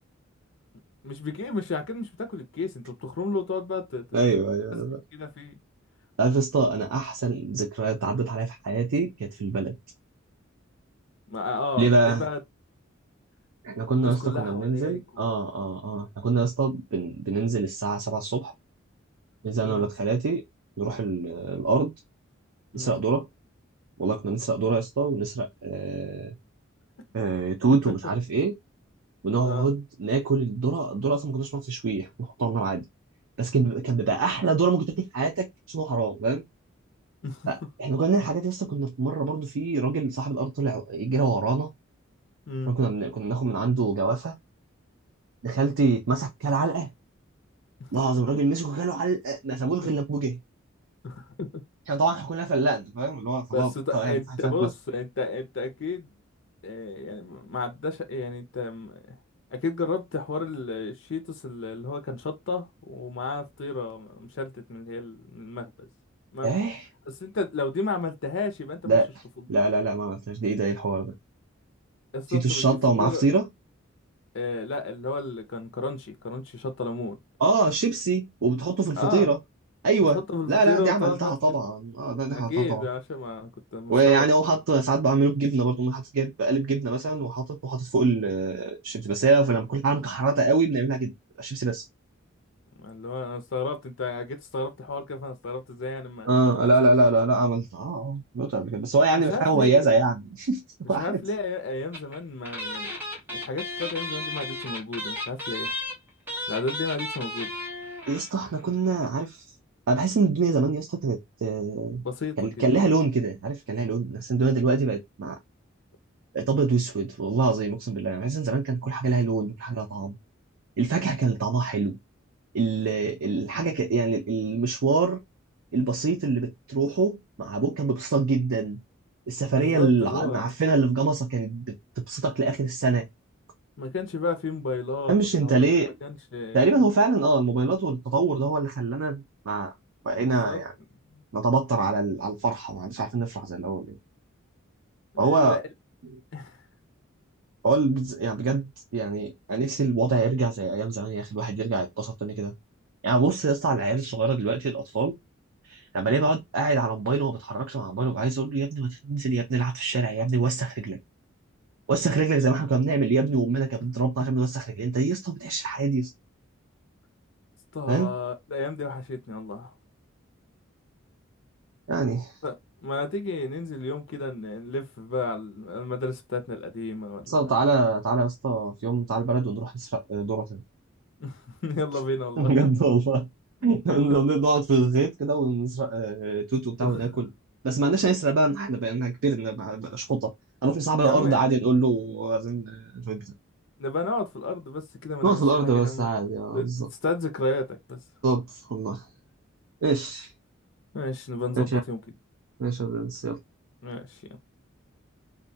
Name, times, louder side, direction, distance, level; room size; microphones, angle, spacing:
voice 1, 1.0-4.2 4.7-4.8 5.1-5.5 11.3-12.4 14.0-15.3 19.6-19.9 22.7-23.0 29.4-29.7 37.2-37.5 42.5-42.7 47.8-47.9 51.0-51.6 53.5-56.1 56.6-59.2 59.5-65.7 66.3-66.5 67.2-69.0 69.4-69.5 72.1-72.7 73.0-73.2 74.3-77.2 79.0-79.3 80.1-81.5 82.3-84.2 92.8-96.4 99.1-99.9 101.0-102.9 103.3-105.8 106.5-107.5 112.0-112.8 129.5-130.5 133.8-135.2 135.4-135.6 136.0-136.6 140.1-140.6 141.1-141.2 145.1-145.6 146.3-146.6 156.1-156.3 167.7-169.7 172.4-172.5 172.8-177.4 181.2-182.5 183.6-184.0 186.8-187.2 191.0-191.4 193.8-196.1 196.5-198.0 200.9-202.0 203.8-204.2, left 3 dB, 65° left, 0.5 m, -32 dB
voice 2, 4.1-5.0 6.2-9.7 11.8-12.2 13.6-18.5 19.4-20.4 20.8-21.9 22.7-23.2 24.0-26.3 27.1-28.5 29.2-32.1 32.4-32.8 33.4-34.9 35.1-36.4 37.5-41.7 42.7-44.3 45.4-46.9 47.9-50.4 51.9-54.7 66.4-66.8 68.9-69.1 69.5-71.1 72.3-73.5 77.4-79.4 79.8-80.2 80.5-82.9 83.9-91.8 96.2-100.6 100.9-101.2 108.1-109.4 109.9-112.0 112.4-115.4 116.3-120.2 120.8-122.0 122.5-125.2 125.7-128.8 129.3-131.7 132.0-133.1 135.1-135.9 136.5-139.7 140.0-140.7 141.3-144.0 145.2-145.6 146.1-146.2 147.6-152.5 153.0-155.1 155.7-161.0 161.9-166.1 167.9-168.1 171.9-172.3 177.3-180.6 182.4-183.3 183.6-187.3 187.6-190.3 190.6-193.3 195.2-196.9 198.2-199.0 199.8-200.3 201.6-201.8 202.6-203.4, right 4 dB, 90° right, 0.5 m, -24 dB
sound 1, 101.9-102.2 102.4-108.3 108.6-108.7 108.9-109.0, left 1 dB, 10° right, 0.7 m, -34 dB
2.4 x 2.2 x 2.6 m
head